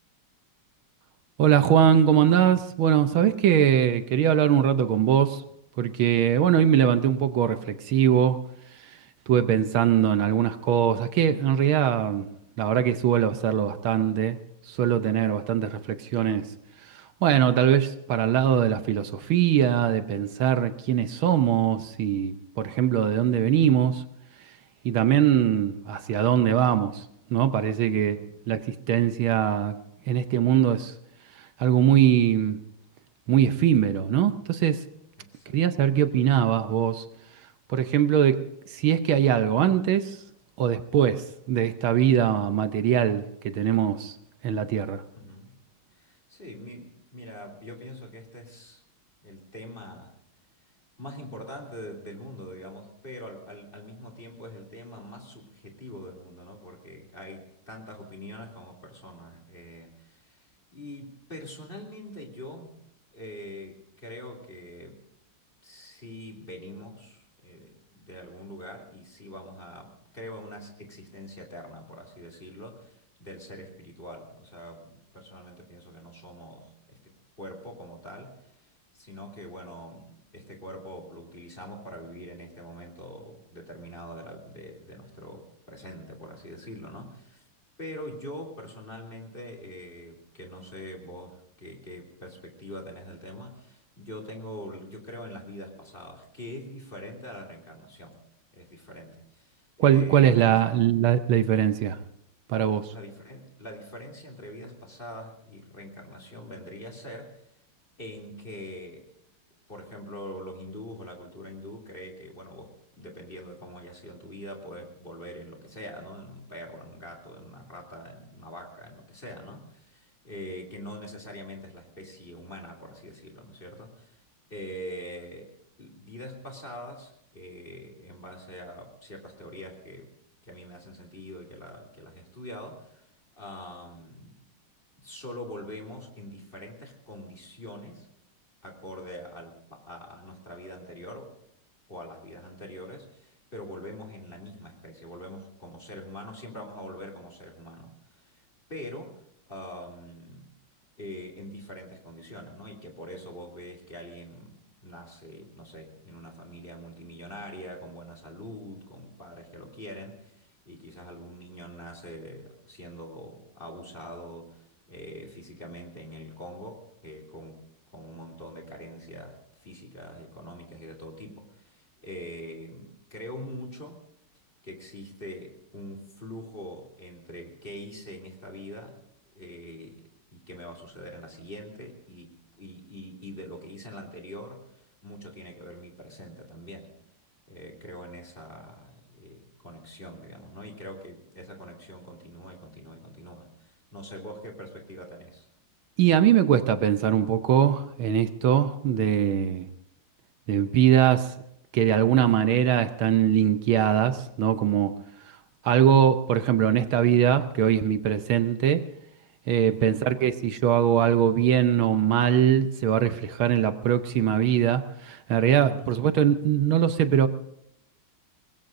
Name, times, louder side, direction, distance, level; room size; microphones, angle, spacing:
voice 1, 1.4-5.4 5.8-8.4 9.3-12.3 12.6-14.4 14.7-16.5 16.9-24.0 24.8-27.0 27.3-28.2 28.5-29.8 30.1-30.9 31.6-32.6 33.3-34.8 35.5-37.0 37.7-38.4 38.7-40.2 40.6-44.1 44.4-45.0 99.8-102.0 102.5-102.9 196.0-199.7 200.5-201.3 201.7-204.9 205.6-208.9 209.5-217.3, right 10 dB, 75° right, 1.6 m, -22 dB
voice 2, 27.8-28.2 35.2-35.6 45.1-45.6 46.0-48.8 49.2-50.2 51.0-62.8 63.1-65.0 65.6-78.7 78.9-87.4 87.8-98.2 98.5-100.8 102.9-107.5 108.0-109.1 109.7-124.2 124.5-130.1 130.4-133.0 133.4-134.4 135.0-138.1 138.6-141.3 141.9-149.1 149.5-150.5 151.0-167.6 167.9-174.0 174.6-179.0 179.3-186.9 187.5-195.5 209.6-210.1 215.7-216.1, equal, 25° left, 3.2 m, -43 dB
25.5 x 20.5 x 2.6 m
omnidirectional pair, 2.3 m